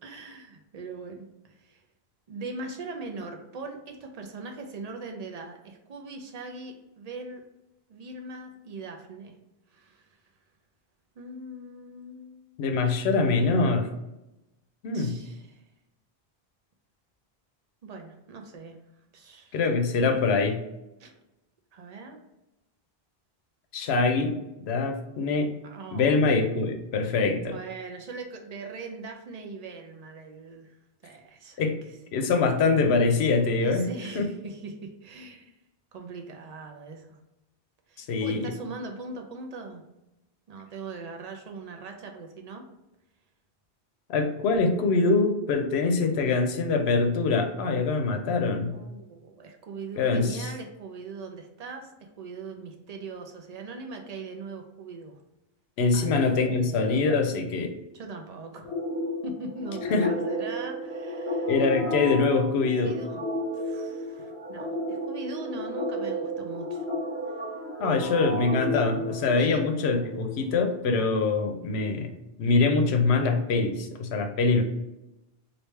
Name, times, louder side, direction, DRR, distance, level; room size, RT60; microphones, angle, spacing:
voice 1, 0.0-1.8 2.3-7.4 7.9-9.3 9.7-10.2 11.2-12.4 14.9-15.6 17.8-18.8 19.1-19.6 21.0-21.1 21.7-22.2 25.6-26.2 27.4-30.8 31.0-31.6 33.6-35.5 35.9-37.2 37.9-39.8 40.5-42.6 48.7-55.2 55.9-56.9 57.9-58.8 59.2-61.5 62.8-66.9 67.3-67.4 69.4-69.7, right 3 dB, 50° right, 3 dB, 0.5 m, -41 dB
voice 2, 12.6-13.9 14.8-15.2 19.5-20.6 23.7-24.3 24.7-25.5 25.9-27.5 31.6-31.7 32.1-33.9 34.1-34.2 38.0-38.5 44.1-48.7 50.0-50.5 55.8-57.7 59.9-60.1 61.5-63.0 67.8-72.1 72.4-74.6, left 4 dB, 85° left, 5 dB, 0.8 m, -24 dB
sound 1, 58.6-70.0, equal, 40° left, 0.7 m, -32 dB
3.3 x 2.6 x 3.1 m, 0.93 s
omnidirectional pair, 1.0 m